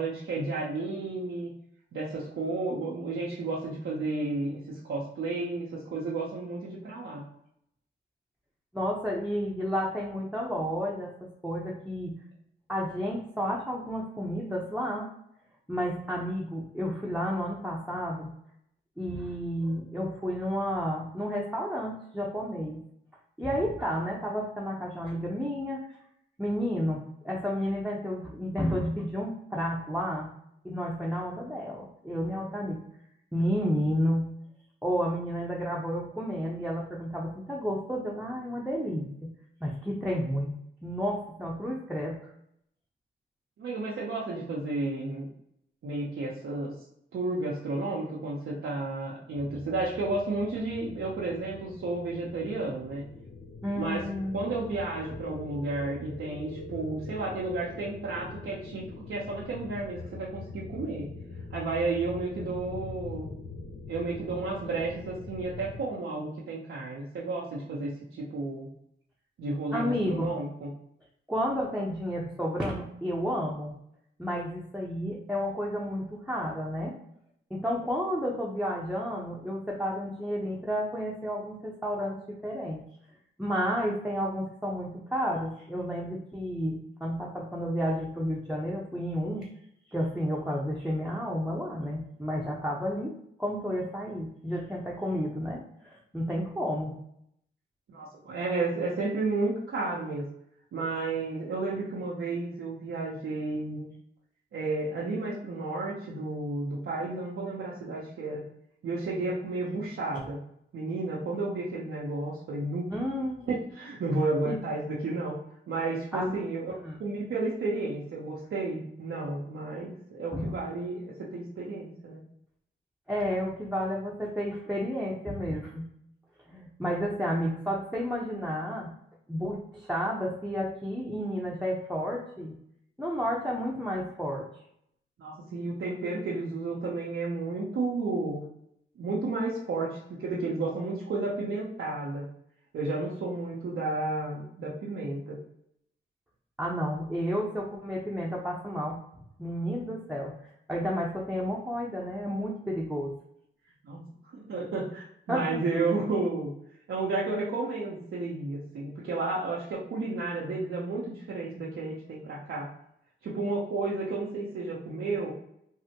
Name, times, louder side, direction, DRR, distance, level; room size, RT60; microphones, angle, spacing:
voice 1, 0.0-1.5 1.9-7.2 43.6-45.3 45.8-46.7 47.1-53.0 53.8-54.0 54.3-61.1 61.5-63.3 63.9-68.7 69.4-70.7 97.9-100.3 100.7-103.9 104.5-108.4 108.8-110.4 110.7-112.9 113.5-115.4 115.7-116.7 117.0-122.2 135.2-138.4 139.0-142.3 142.7-145.4 153.8-156.5 156.9-162.7 163.2-165.3, right 3 dB, 85° right, -5 dB, 0.6 m, -32 dB
voice 2, 8.7-11.1 11.4-12.2 12.7-15.1 15.7-18.3 19.0-22.8 23.4-25.8 26.4-30.3 30.6-32.9 33.3-34.3 34.8-39.3 39.6-40.5 40.8-42.2 53.6-54.4 69.7-70.3 71.3-73.8 74.2-76.9 77.5-82.8 83.4-89.5 89.9-96.9 112.9-113.5 114.4-114.5 116.1-116.3 116.8-117.0 120.3-120.5 123.1-125.9 126.5-128.9 129.3-132.6 133.0-134.5 146.6-149.0 149.4-150.3 150.7-153.1 155.3-155.5 155.8-156.0, equal, 5° right, -4 dB, 0.7 m, -31 dB
sound 1, 49.3-65.8, left 3 dB, 85° left, 0.5 m, -43 dB
3.5 x 2.0 x 2.8 m, 0.73 s
cardioid pair, 45°, 20 cm